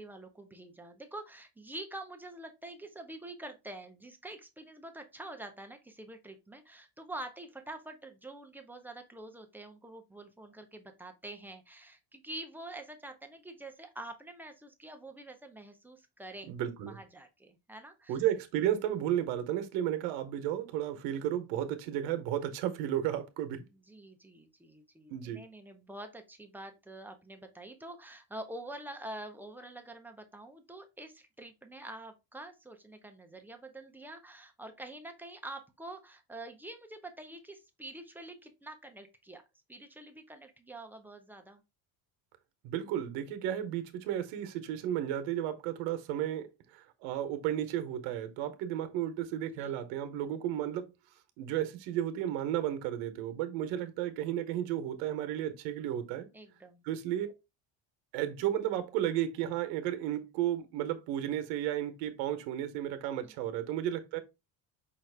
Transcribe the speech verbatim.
वालों को भेजा। देखो ये काम मुझे ऐसा लगता है कि सभी को ही करते हैं, जिसका एक्सपीरियंस बहुत अच्छा हो जाता है ना किसी भी ट्रिप में, तो वो आते ही फटाफट जो उनके बहुत ज्यादा क्लोज होते हैं उनको वो बोल फोन करके बताते हैं, क्योंकि वो ऐसा चाहते हैं ना कि जैसे आपने महसूस किया वो भी वैसे महसूस करें बिल्कुल। वहां जाके, है ना? वो जो एक्सपीरियंस था मैं भूल नहीं पा रहा था ना, इसलिए मैंने कहा आप भी जाओ, थोड़ा फ़ील करो, बहुत अच्छी जगह है, बहुत अच्छा फ़ील होगा आपको भी। जी, जी, जी, जी। जी। नहीं, नहीं, नहीं, बहुत अच्छी बात अ, आपने बताई। तो अ, ओवरल अ, ओवरऑल अगर मैं बताऊँ तो इस ट्रिप ने आपका सोचने का नज़रिया बदल दिया, और कहीं न कहीं आपको अ, ये मुझे बताइए कि स्पिरिचुअली कितना कनेक्ट किया? स्पिरिचुअली भी कनेक्ट किया होगा बहुत ज़्यादा? बिल्कुल, देखिए क्या है, बीच-बीच में ऐसी सिचुएशन बन जाती है जब आपका थोड़ा समय अ, ऊपर-नीचे होता है, तो आपके दिमाग में उल्टे-सीधे ख्याल आते हैं। आप लोगों को मतलब जो ऐसी चीज़ें होती हैं मानना बंद कर देते हो। बट मुझे लगता है कहीं न कहीं जो होता है हमारे लिए अच्छे के लिए होता है। एकदम। तो इसलिए ए, जो मतलब आपको लगे कि हाँ, अगर इनको मतलब पूजने से या इनके पाँव छूने से मेरा काम अच्छा हो रहा है, तो मुझे लगता है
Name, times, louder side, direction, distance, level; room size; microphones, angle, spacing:
voice 1, 0.0-16.5 16.9-18.2 23.7-39.4 39.7-41.6 49.6-49.7 56.3-56.8 63.2-63.3, right 1 dB, 5° right, 0.4 m, -46 dB
voice 2, 16.4-17.0 18.1-23.6 25.1-25.4 42.6-50.9 51.4-56.3 56.8-57.3 58.1-64.2, right 11 dB, 90° right, 1.0 m, -33 dB
5.5 x 2.4 x 3.3 m
cardioid pair, 145°, 42 cm